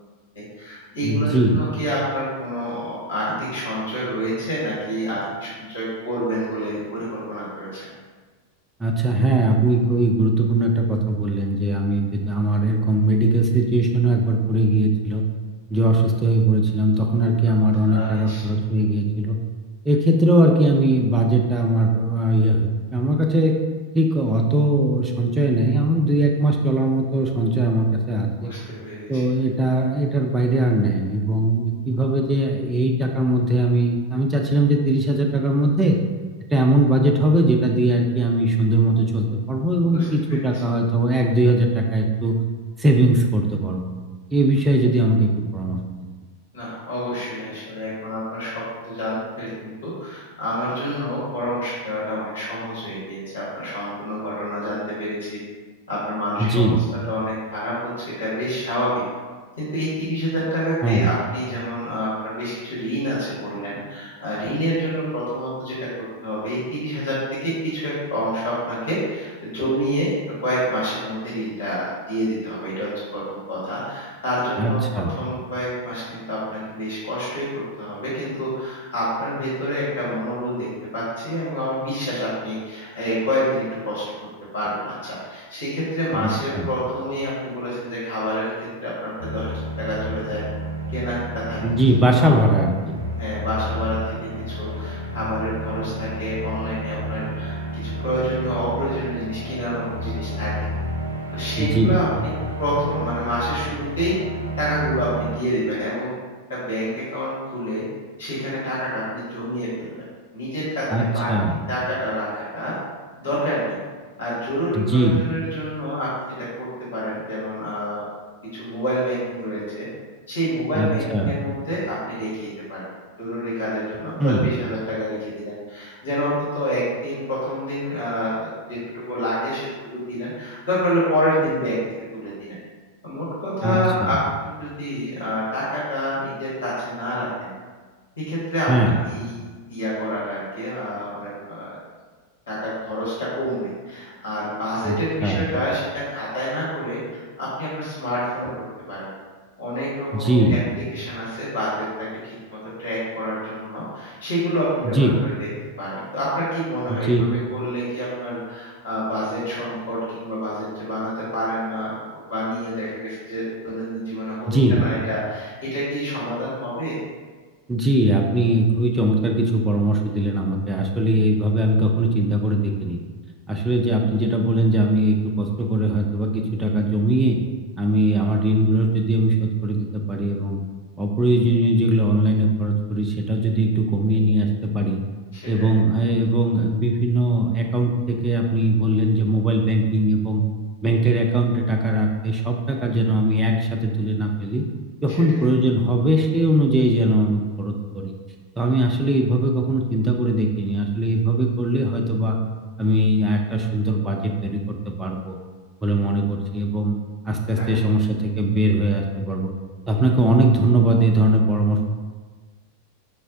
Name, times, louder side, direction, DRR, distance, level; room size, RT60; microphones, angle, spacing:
voice 1, 0.3-7.9 17.9-18.4 28.4-29.0 39.9-40.4 46.5-55.4 55.9-56.7 57.1-59.0 59.6-65.9 66.2-67.1 67.4-74.8 75.1-77.5 77.8-80.7 80.9-84.0 84.5-89.5 89.8-90.4 90.9-91.6 92.1-92.3 93.2-100.5 101.3-104.2 104.6-106.1 106.5-107.8 108.2-109.9 110.3-112.7 113.2-113.7 114.2-116.1 116.4-116.7 116.9-118.1 118.5-119.9 120.3-122.9 123.2-131.8 132.1-132.6 133.0-137.5 138.2-139.4 139.7-141.7 142.5-148.5 148.9-149.1 149.6-150.6 150.9-155.3 155.8-167.0 185.3-185.7 195.1-195.2 207.5-207.6, equal, 70° left, -8 dB, 1.2 m, -27 dB
voice 2, 1.0-1.6 8.8-15.3 15.7-19.4 19.8-23.6 23.9-28.5 29.1-36.0 36.5-42.4 42.8-43.9 44.3-45.8 56.4-56.8 60.8-61.1 74.6-75.2 86.1-86.7 91.6-93.0 101.6-102.0 110.9-111.6 114.8-115.2 120.7-121.4 124.2-124.5 133.6-134.2 138.7-139.0 144.8-145.0 145.2-145.5 150.1-150.6 154.8-155.2 156.9-157.2 164.5-164.9 167.7-173.0 173.5-177.4 177.8-180.6 181.0-185.0 185.5-190.4 190.8-194.7 195.0-198.1 198.6-202.4 202.8-205.4 205.8-207.0 207.3-209.5 209.9-211.9, right 1 dB, 15° right, 2 dB, 0.4 m, -20 dB
sound 1, 89.2-105.4, right 1 dB, 75° right, 0.4 m, -30 dB
5.2 x 2.0 x 2.6 m, 1.4 s
figure-of-eight pair, 90°, 0 cm